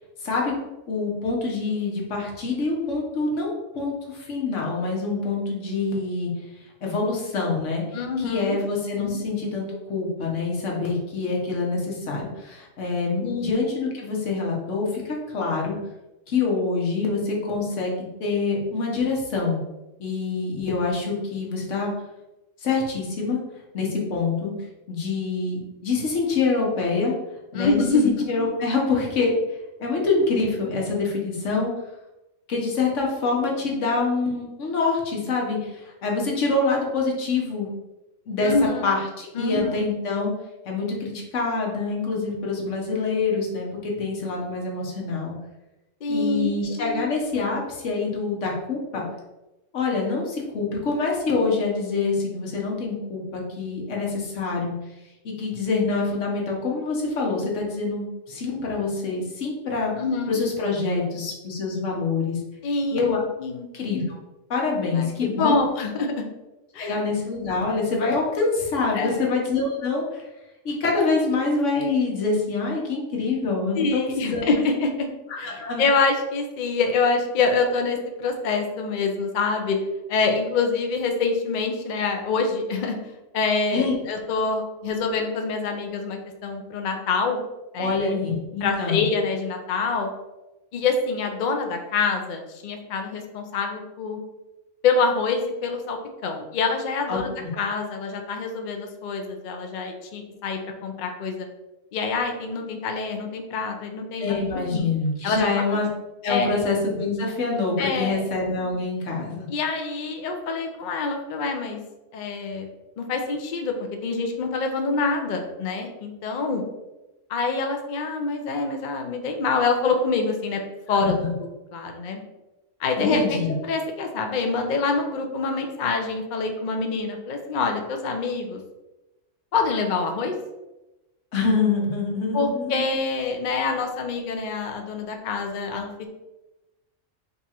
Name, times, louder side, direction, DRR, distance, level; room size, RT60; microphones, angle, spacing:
voice 1, 0.2-0.5 0.9-6.3 6.8-15.8 16.3-17.9 18.2-19.6 20.0-21.9 22.6-23.4 23.7-24.5 24.9-27.1 27.5-29.3 29.8-31.8 32.5-37.7 38.3-40.3 40.6-45.3 46.1-49.0 49.7-54.7 55.2-59.9 60.3-62.4 62.9-63.2 63.7-64.2 64.5-65.5 66.8-70.3 70.6-74.4 75.4-75.8 83.7-83.9 87.8-89.0 97.1-97.5 104.2-105.9 106.2-109.5 120.9-121.3 123.0-123.5 131.3-132.7, left 4 dB, 75° left, -2 dB, 1.3 m, -25 dB
voice 2, 7.9-8.6 9.0-9.2 13.2-13.7 27.5-28.4 38.4-38.9 39.3-39.9 46.0-47.1 59.9-60.4 62.6-63.1 63.4-63.7 64.9-66.2 66.7-67.0 68.9-69.3 73.7-75.1 75.4-79.8 80.1-83.0 83.3-87.4 87.7-88.1 88.6-90.1 90.7-94.2 94.8-101.5 101.9-104.4 104.7-104.9 105.2-105.7 106.3-106.6 107.8-108.2 109.5-111.8 112.1-112.7 113.0-113.7 114.0-116.6 117.3-120.6 120.9-121.2 121.7-122.2 122.8-128.6 129.5-130.3 132.3-136.1, left 4 dB, 55° left, 4 dB, 0.5 m, -26 dB
3.9 x 2.4 x 4.2 m, 1.0 s
omnidirectional pair, 1.3 m